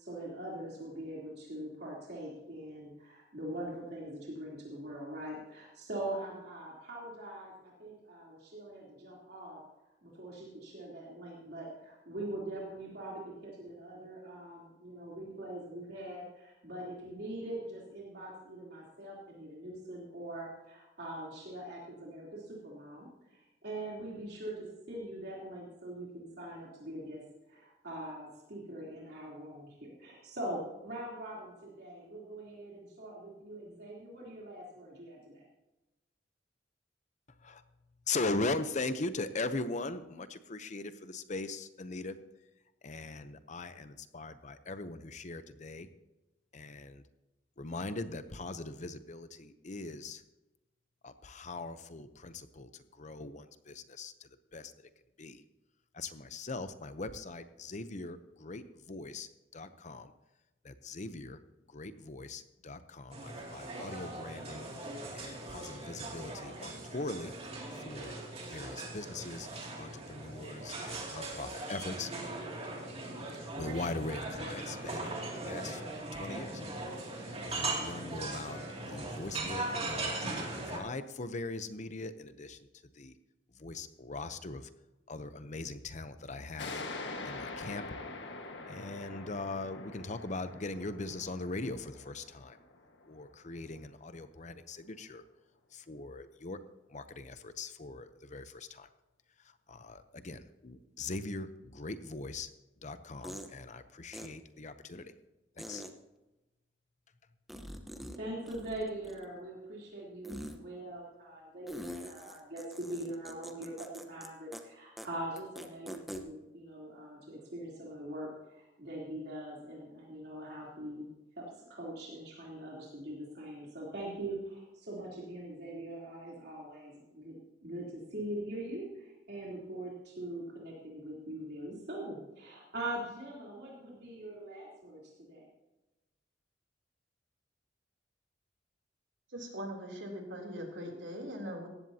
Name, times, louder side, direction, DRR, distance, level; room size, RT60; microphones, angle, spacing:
voice 1, 0.0-9.6 10.0-27.2 27.5-35.4 108.2-121.1 121.4-135.4, right 1 dB, 60° right, -4 dB, 3.4 m, -42 dB
voice 2, 38.1-42.2 42.8-45.9 46.5-47.0 47.6-50.2 51.0-54.7 55.2-55.4 55.9-60.1 60.6-61.4 61.7-64.7 65.1-67.3 67.8-68.1 68.5-69.5 69.8-72.1 73.3-75.8 76.2-76.6 77.3-78.6 78.9-82.7 82.9-83.1 83.6-84.7 85.1-86.8 87.2-87.8 88.7-92.6 93.1-95.2 95.7-96.6 96.9-98.9 99.7-102.5 102.8-105.1 105.6-105.8, left 3 dB, 40° left, 11 dB, 0.8 m, -40 dB
sound 1, 63.1-80.8, right 2 dB, 35° right, 2.6 m, -39 dB
sound 2, 86.6-93.8, left 3 dB, 70° left, 1.6 m, -44 dB
sound 3, 103.2-103.5 104.1-104.3 105.6-105.9 107.5-108.2 108.5-109.4 110.2-110.6 111.7-114.3 114.5-114.6 115.0-115.1 115.4-116.2, equal, ahead, 1.0 m, -44 dB
voice 3, 139.3-141.7, equal, 90° right, 0 dB, 3.2 m, -41 dB
18.5 x 15.0 x 2.9 m, 1.0 s
head